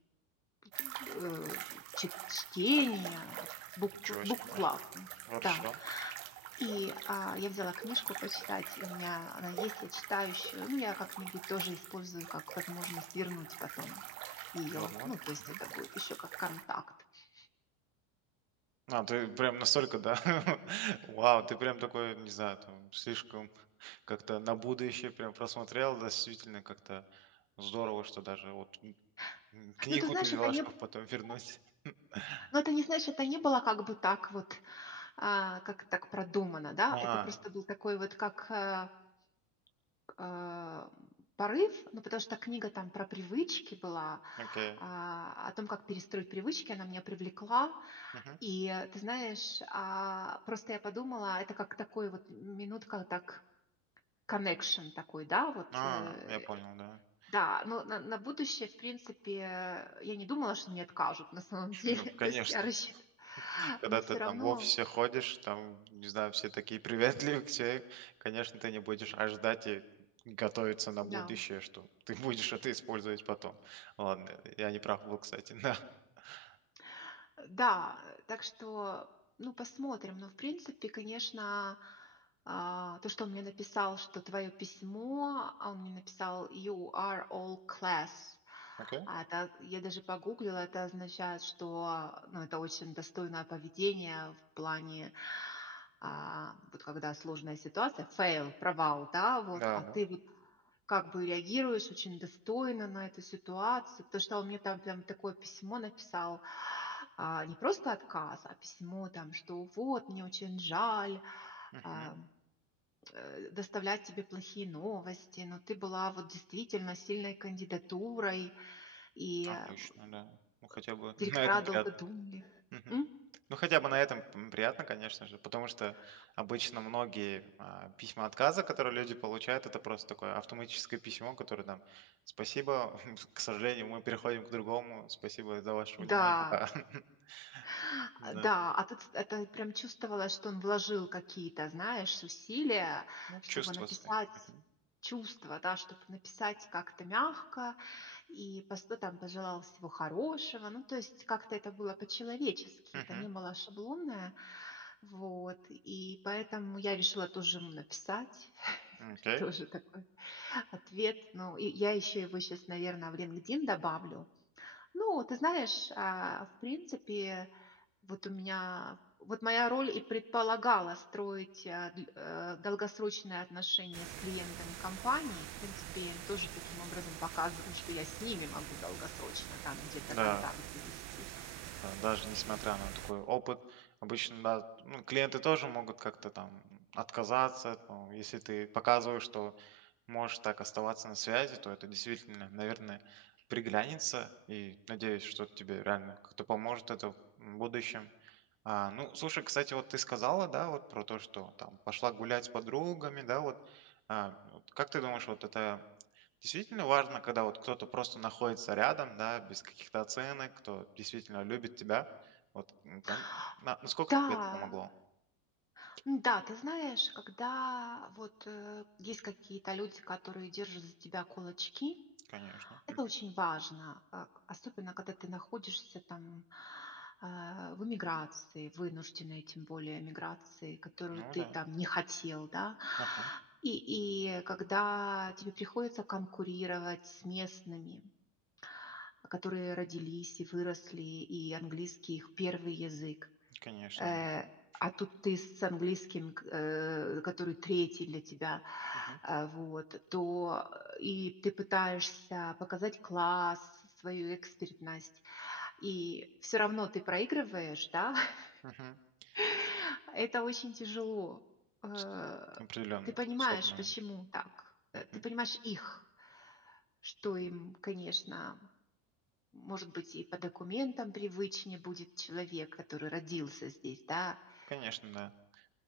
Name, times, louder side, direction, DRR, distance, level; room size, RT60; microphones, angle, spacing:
sound 1, 0.7-16.6, right 17 dB, 85° right, 1.4 m, -46 dB
voice 1, 0.8-3.5 3.8-6.2 6.6-16.8 17.1-17.5 29.2-29.4 29.8-30.7 32.4-37.0 37.2-38.9 40.2-40.9 41.4-51.6 52.0-53.4 54.3-56.5 57.3-62.9 63.2-64.7 71.0-71.4 76.8-79.1 79.4-82.2 82.5-96.5 96.8-100.2 100.9-112.3 113.1-119.7 120.7-120.8 121.2-122.6 122.9-123.1 125.9-126.2 136.0-136.6 137.6-144.5 145.0-159.0 159.4-159.6 159.9-164.2 164.6-180.5 180.8-181.9 213.0-213.5 214.1-214.8 215.8-222.0 222.3-224.9 225.2-238.0 238.6-243.1 244.0-244.4 244.8-250.6 250.9-258.6 259.3-261.4 261.8-262.6 263.0-264.4 264.9-268.6 269.5-274.9, left 1 dB, 10° left, 12 dB, 0.9 m, -39 dB
voice 2, 4.0-4.7 5.3-5.7 14.7-15.1 15.5-15.6 18.9-27.3 27.6-28.9 29.5-30.6 30.9-31.6 32.1-32.5 36.9-37.3 44.4-44.8 48.1-48.4 55.7-57.3 61.7-62.5 63.6-69.8 70.3-75.8 76.2-76.6 88.9-89.1 99.6-100.0 111.7-112.1 119.4-120.4 120.7-121.8 122.7-123.0 123.5-132.1 132.4-137.0 137.3-137.7 138.2-138.5 143.3-144.0 152.9-153.3 159.0-159.5 180.1-180.5 181.8-186.6 186.9-196.2 196.5-197.1 197.4-198.4 198.7-205.8 206.2-212.1 212.5-213.2 213.6-214.1 214.5-214.9 222.3-223.0 231.1-231.6 233.2-233.3 243.6-244.2 249.1-249.2 258.7-259.4 261.9-262.0 262.6-263.1 263.7-263.8 265.1-265.2 274.7-275.3, right 17 dB, 65° right, 9 dB, 1.8 m, -37 dB
sound 2, 173.9-183.1, right 15 dB, 40° right, 1.3 m, -45 dB
28.5 x 20.5 x 6.1 m, 0.78 s
supercardioid pair, 145°, 40 cm